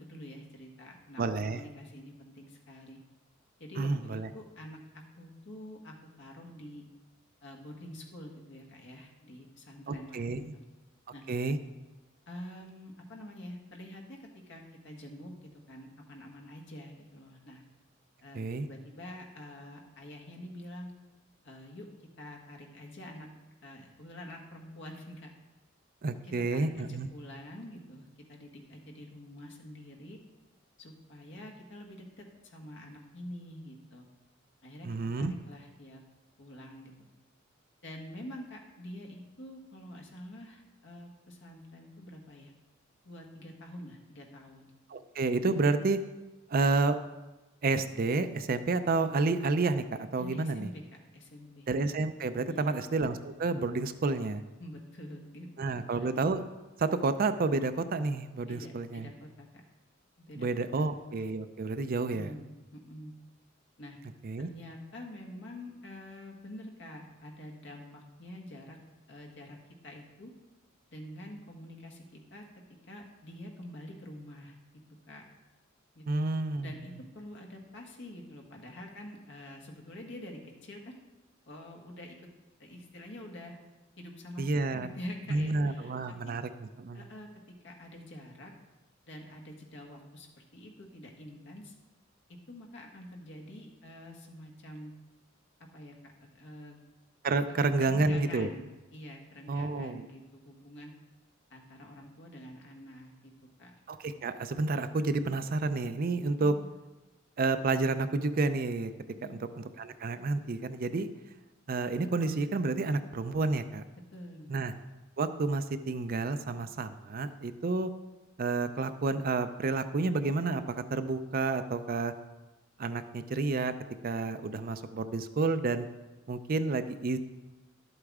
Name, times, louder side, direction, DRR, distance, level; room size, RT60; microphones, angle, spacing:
voice 1, 0.0-3.0 3.6-6.8 7.4-10.6 11.1-11.2 12.3-14.2 14.5-17.6 18.2-20.9 21.4-21.9 22.2-23.3 23.6-25.3 26.2-30.2 30.8-34.1 34.6-36.0 36.4-37.1 37.8-42.5 43.0-44.7 45.5-45.6 50.2-51.7 52.5-52.9 54.6-56.1 58.5-59.5 60.2-60.5 60.8-60.9 62.1-63.1 63.8-64.0 64.4-68.8 69.1-69.6 69.8-70.3 70.9-72.4 72.9-74.5 75.1-75.2 75.9-76.3 76.6-81.0 81.4-82.2 82.6-83.6 84.0-86.3 86.9-87.3 87.6-88.5 89.1-91.7 92.3-94.9 95.7-96.8 97.5-100.9 101.5-103.3 103.6-103.7 106.4-106.7 109.1-109.4 114.1-114.5, left 1 dB, 65° left, 1 dB, 1.6 m, -47 dB
voice 2, 1.2-1.6 3.8-4.3 9.9-10.5 11.3-11.6 18.3-18.7 26.0-27.1 34.8-35.3 44.9-46.0 46.5-47.0 47.6-49.8 50.1-50.7 51.7-54.4 55.6-56.4 56.8-59.1 60.4-62.3 64.2-64.5 76.1-76.7 84.4-84.9 85.3-87.0 97.2-98.5 99.5-100.1 103.9-106.5 107.4-108.9 109.3-111.3 111.7-113.8 114.5-114.7 115.2-117.9 118.4-122.1 122.8-123.7 124.0-125.9 126.3-127.2, right 3 dB, 45° right, 11 dB, 0.5 m, -30 dB
11.5 x 8.1 x 3.6 m, 1.1 s
head